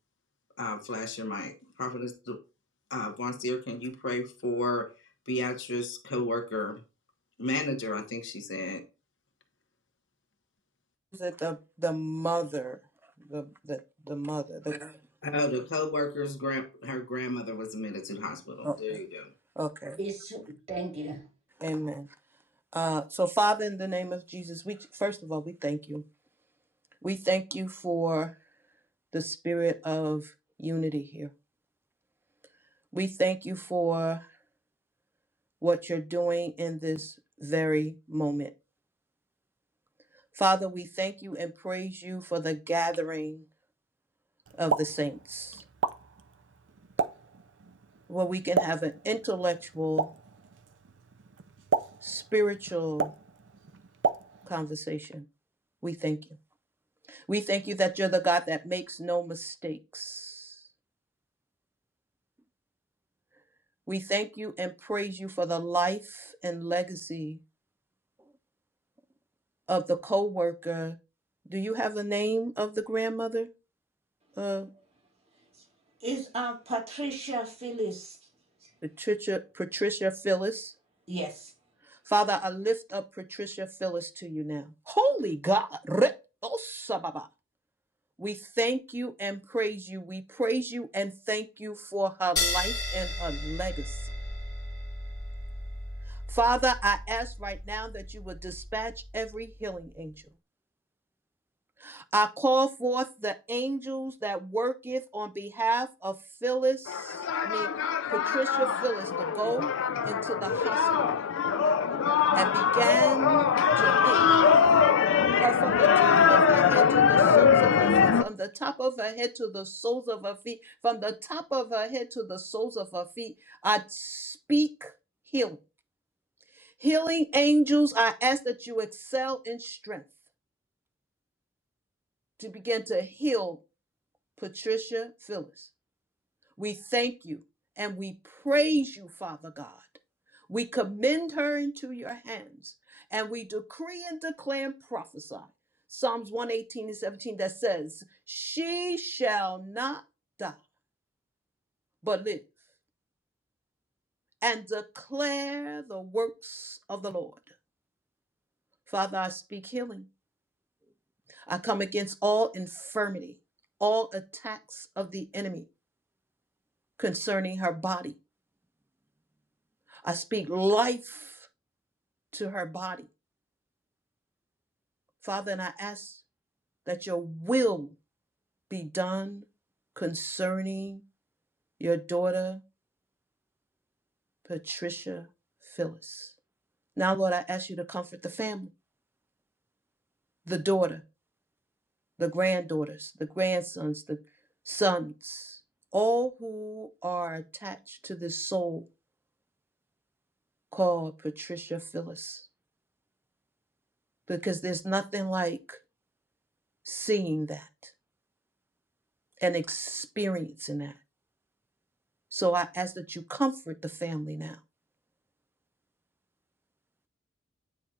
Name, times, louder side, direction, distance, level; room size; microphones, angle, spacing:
voice 1, 0.6-2.4 2.9-4.9 5.3-6.8 7.4-8.8 15.2-19.3, left 2 dB, 65° left, 1.3 m, -32 dB
voice 2, 11.1-12.8 13.3-13.8 14.1-15.0 18.6-19.0 19.6-20.0 21.6-22.1 22.7-26.0 27.0-28.3 29.1-30.3 30.6-31.3 32.9-34.3 35.6-38.5 40.4-43.5 44.6-45.6 48.1-50.1 52.0-53.1 54.5-55.2 55.8-56.2 57.1-60.6 63.9-67.4 69.7-71.0 71.5-73.5 74.4-74.7 78.8-80.7 82.1-86.1 86.4-87.3 88.2-94.1 96.1-100.2 101.8-107.7 108.1-109.7 110.0-111.2 112.3-113.5 113.8-114.2 115.4-124.9 125.3-125.6 126.6-130.0 132.4-133.6 134.4-135.7 136.6-137.4 137.8-139.8 140.5-145.5 145.9-150.0 150.4-150.5 152.0-152.4 154.4-157.3 158.9-160.1 161.3-163.3 163.8-165.6 167.0-168.1 169.9-171.5 172.3-173.1 175.2-176.2 176.9-177.9 178.7-179.5 180.0-181.0 181.8-182.6 184.5-185.3 185.7-186.3 187.0-188.7 190.5-191.0 192.2-194.2 194.7-195.6 195.9-198.8 200.7-202.5 204.3-205.8 206.9-207.9 209.4-210.9 212.3-214.6, right 2 dB, 10° right, 0.4 m, -30 dB
voice 3, 20.0-21.2 76.0-78.2 81.1-81.5, right 2 dB, 35° right, 1.7 m, -34 dB
Explosion, 44.5-54.7, right 5 dB, 65° right, 0.5 m, -34 dB
sound 1, 92.4-99.3, left 2 dB, 20° left, 2.5 m, -34 dB
sound 2, 106.9-118.2, left 6 dB, 85° left, 0.4 m, -22 dB
9.3 x 4.3 x 2.5 m
head